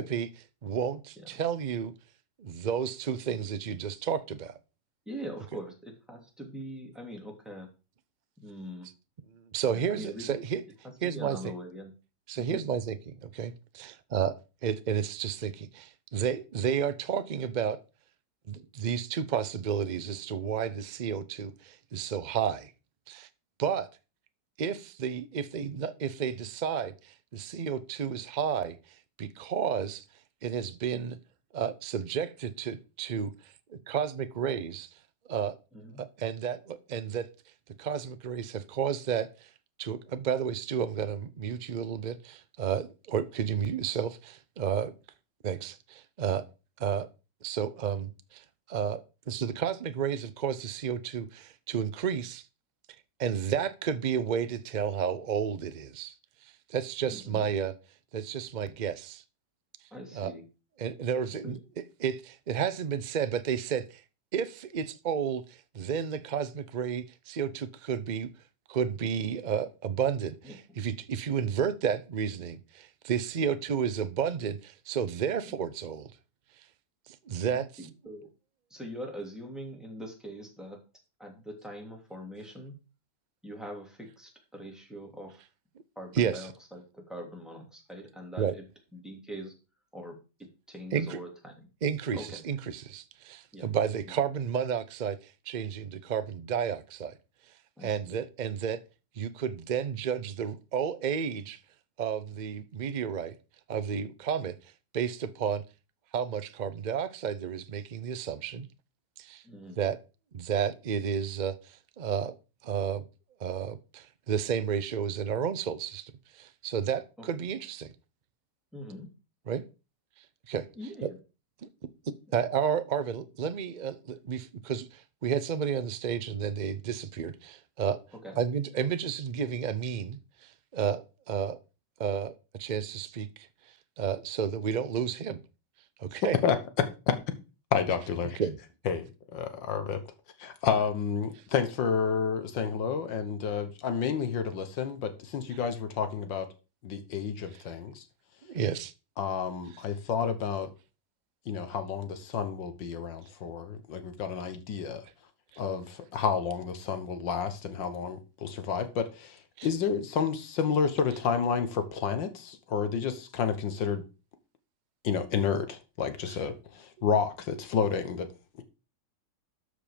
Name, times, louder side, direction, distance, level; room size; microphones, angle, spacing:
voice 1, 0.1-1.9 2.4-4.6 9.3-10.6 11.0-11.5 12.3-14.4 14.6-17.8 18.5-22.7 23.1-23.3 23.6-23.9 24.6-28.8 29.2-30.0 30.4-31.2 31.5-33.3 33.7-34.9 35.3-35.6 36.2-37.3 37.8-39.5 39.8-44.9 45.4-46.5 46.8-47.1 47.4-52.4 53.2-56.1 56.7-57.7 58.1-59.2 60.1-60.3 60.8-61.6 62.0-64.0 64.3-68.3 68.7-76.1 77.3-77.7 86.2-86.4 88.4-88.5 90.9-91.2 91.8-95.2 95.5-97.2 97.8-98.8 99.2-101.6 102.0-103.3 103.7-104.5 104.9-105.6 106.1-108.7 109.2-109.4 109.8-110.0 110.3-112.4 112.6-113.0 113.4-117.9 119.5-119.6 120.5-120.7 121.0-121.1 122.3-128.0 128.4-131.6 132.0-133.5 134.0-135.4 136.0-136.4 138.3-138.6 147.5-147.6 148.4-148.9 155.5-155.6 159.6-159.7 166.3-166.4, right 7 dB, 65° right, 0.4 m, -31 dB
voice 2, 5.1-7.7 8.4-8.9 9.6-10.4 10.8-11.9 12.4-12.6 35.7-36.0 57.0-57.5 59.9-60.4 61.4-61.6 70.4-70.6 75.4-75.6 77.5-78.3 78.7-80.8 81.2-82.8 83.4-85.4 85.9-88.6 88.9-89.5 89.9-91.7 92.1-92.4 93.5-93.7 94.0-94.1 97.8-98.2 109.4-109.9 117.2-117.3 118.7-119.1 120.7-121.2 128.1-128.4, equal, ahead, 2.8 m, -43 dB
voice 3, 136.4-137.1 137.7-138.4 138.9-139.1 139.3-140.0 140.4-146.5 146.8-148.0 149.2-150.7 151.5-155.0 155.6-164.0 165.0-168.3, left 6 dB, 85° left, 1.9 m, -30 dB
13.0 x 5.2 x 5.2 m
omnidirectional pair, 1.9 m